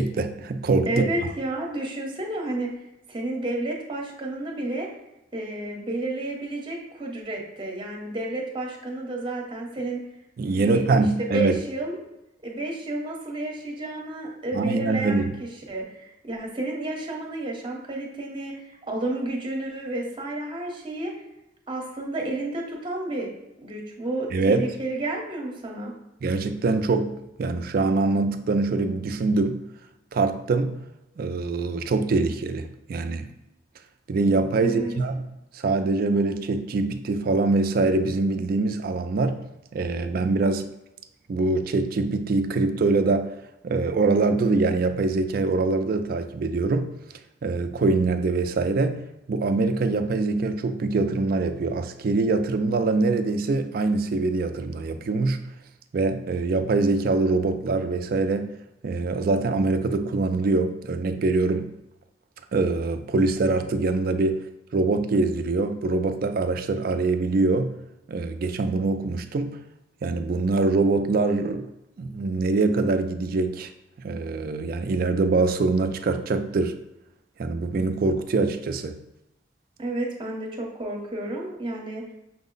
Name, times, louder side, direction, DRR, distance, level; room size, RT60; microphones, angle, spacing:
voice 1, 0.0-1.0 10.4-11.5 14.5-15.3 24.3-24.7 26.2-29.6 30.1-30.8 31.2-33.3 34.1-35.2 35.5-39.4 39.7-40.7 41.3-43.3 43.6-46.9 47.4-55.4 55.9-58.5 58.8-61.7 62.5-64.4 64.7-67.7 68.1-69.6 70.0-71.7 72.0-73.7 74.0-76.8 77.4-79.0, right 3 dB, 50° right, 8 dB, 0.4 m, -24 dB
voice 2, 0.9-2.7 3.1-4.9 5.3-10.0 10.5-10.8 11.3-12.0 12.4-21.1 21.7-23.3 23.6-25.9 34.6-34.9 79.8-82.0, right 2 dB, 25° right, 0 dB, 0.9 m, -31 dB
6.0 x 2.0 x 3.8 m, 0.90 s
head